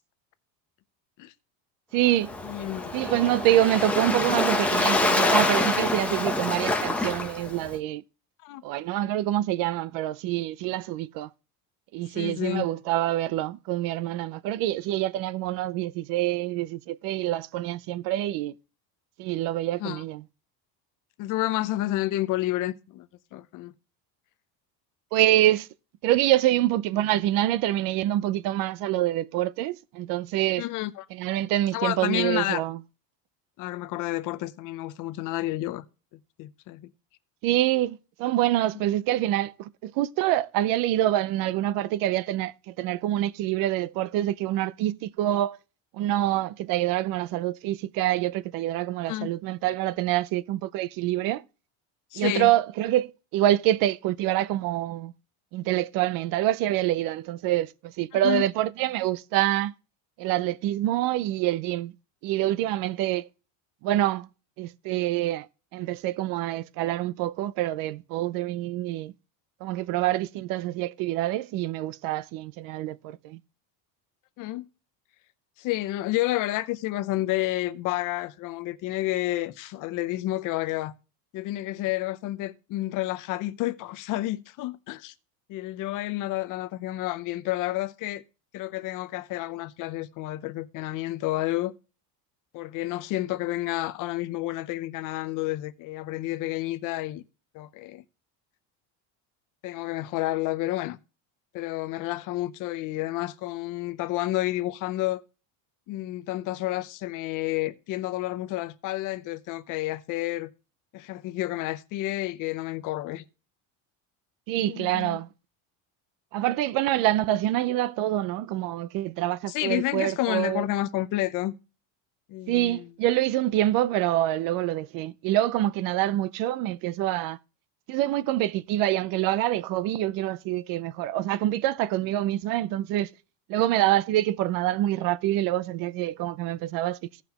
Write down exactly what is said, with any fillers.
Sí, sí, pues no te digo, me tocó un poco más de pequeña, pero la canción que sí, así fue con varias canciones, la de, oh, ay, no me acuerdo cómo se llaman, pero sí, sí las ubico. Y Sí, sí, sí me sí. gustaba verlo con mi hermana. Me acuerdo que sí, ella tenía como unos dieciséis diecisiete y las ponía siempre y sí, lo veía con Ah, ella. ¿tú qué más haces en el tiempo libre cuando estás trabajando? Pues creo que yo soy un poquito, bueno, al final me terminé yendo un poquito más a lo de deportes, entonces Ujú. generalmente en mis Ah, bueno, tiempos también libres nadar. o... Ahora que me acordé de deportes, también me gusta mucho nadar y el yoga. Sí, o sea, sí. Sí, son buenos, pues es que al final, ju- justo había leído en alguna parte que había tener, que tener como un equilibrio de deportes, de que uno artístico, uno que te ayudara como a la salud física y otro que te ayudara como a la Mm, salud mental para tener así de que un poco de equilibrio. Y sí, otro, creo que igual que te cultivara como intelectualmente, algo así había leído, entonces, pues sí, pero de ujú, deporte me gusta el atletismo y el gym. Y de últimamente, bueno, este, empecé como a escalar un poco, pero de bouldering y como que probar distintas así actividades y me gusta así en general el deporte. ujú. Sí, no, yo la verdad que soy bastante vaga, es como que tiene que... uf, atletismo que va, que va. Yo tiene que ser bastante mm, relajadito y pausadito. Y el yoga y el nata- la natación me van bien, pero la verdad es que creo que tengo que hacer algunas clases como de perfeccionamiento o algo, porque no siento que tenga ahora mismo buena técnica nadando desde que aprendí de pequeñita y tengo que, tengo que mejorarla, pero bueno, pero me relaja mucho y además con tatuando y dibujando mm, tantas horas se me tiende a doblar mucho la espalda, entonces tengo que hacer ejercicio que me la estire y que no me encorve. Sí, claro. Aparte, bueno, la natación ayuda a todo, ¿no? Como que trabajas Sí, todo el dicen que es como el deporte cuerpo. más completo. Sí, Y... yo lo hice un tiempo, pero luego lo dejé. Y luego como que nadar mucho, me empiezo a... Sí, soy muy competitiva y aunque lo haga de hobby, yo quiero así de que mejor, o sea, compito hasta conmigo misma, entonces luego me daba así de que por nadar muy rápido y luego sentía que como que me empezaba a asfixiar.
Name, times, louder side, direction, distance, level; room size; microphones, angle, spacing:
voice 1, 1.9-2.3 2.9-8.0 8.6-11.3 11.9-18.5 19.2-20.2 25.1-25.7 26.0-30.6 31.1-32.8 37.4-45.6 45.9-51.4 52.2-55.1 55.5-59.7 60.2-61.9 62.2-63.3 63.8-64.3 64.6-65.5 65.7-69.1 69.6-73.4 114.5-115.3 116.3-120.6 122.5-127.4 127.9-133.1 133.5-137.2, right 14 dB, 50° right, 0.5 m, -26 dB
Waves surf, 2.1-7.8, left 2 dB, 5° left, 0.7 m, -26 dB
voice 2, 2.4-2.9 8.4-8.6 12.1-12.7 19.8-20.0 21.2-23.7 30.6-31.1 31.7-32.6 33.6-35.8 36.1-36.9 49.1-49.3 52.1-52.5 58.2-58.4 74.4-74.7 75.6-80.9 81.3-85.1 85.5-88.2 88.5-91.7 92.5-97.2 97.5-98.0 99.6-101.0 101.5-105.2 105.9-110.5 110.9-113.2 114.7-115.2 119.5-121.5 122.3-122.9, left 16 dB, 45° left, 0.6 m, -30 dB
16.5 x 5.7 x 2.9 m
cardioid pair, 170°, 44 cm